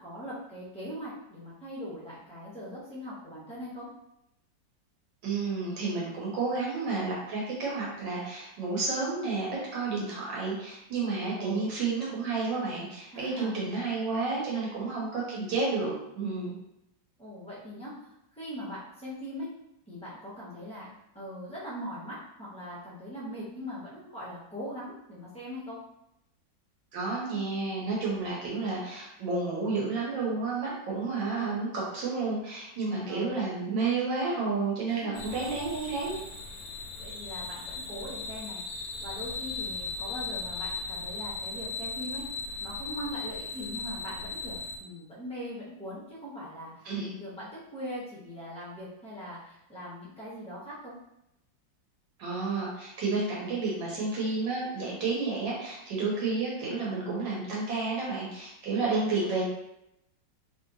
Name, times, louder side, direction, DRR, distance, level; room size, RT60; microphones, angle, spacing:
voice 1, 0.0-3.9 11.4-11.7 13.1-13.6 14.0-14.1 14.5-14.6 17.2-19.5 19.9-20.9 21.1-25.8 33.1-33.4 34.9-35.3 37.0-42.3 42.6-51.0 58.8-59.4, equal, 10° left, -8 dB, 0.3 m, -41 dB
voice 2, 5.2-16.6 26.9-36.2 46.8-47.1 52.2-59.4, right 4 dB, 75° right, -4 dB, 1.5 m, -31 dB
sound 1, 35.1-44.8, left 3 dB, 70° left, 1.0 m, -37 dB
3.2 x 2.7 x 2.7 m, 0.82 s
omnidirectional pair, 2.1 m